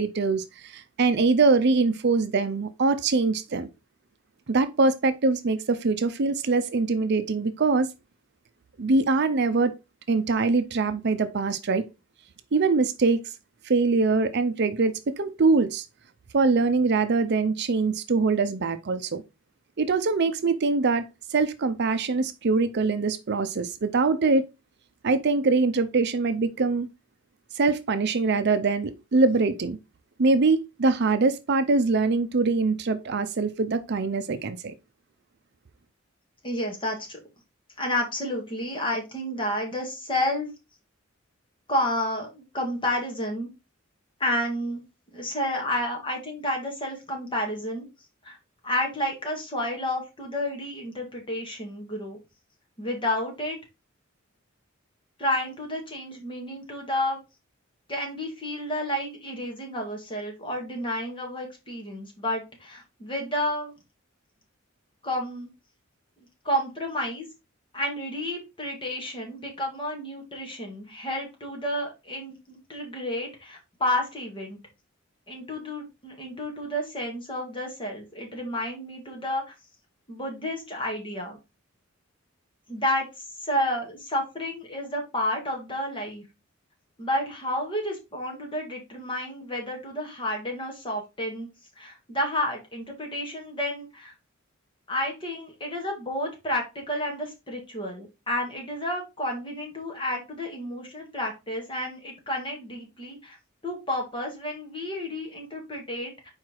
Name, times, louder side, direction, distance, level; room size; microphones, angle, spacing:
voice 1, 0.0-3.7 4.5-7.9 8.8-9.7 10.1-11.9 12.5-13.2 13.6-15.9 16.3-19.2 19.8-24.4 25.0-26.9 27.5-29.8 30.2-34.7, right 3 dB, 55° right, 0.6 m, -23 dB
voice 2, 36.4-37.2 37.8-40.5 41.7-43.5 44.2-44.8 45.1-47.9 48.2-48.4 48.6-52.2 52.8-53.6 55.2-57.2 57.9-63.7 65.0-65.5 66.4-67.3 67.7-74.6 75.3-79.5 80.1-81.4 82.7-86.2 87.0-91.5 91.8-94.1 94.9-103.4 103.6-106.1, left 1 dB, 25° left, 2.2 m, -30 dB
4.8 x 4.5 x 4.6 m
head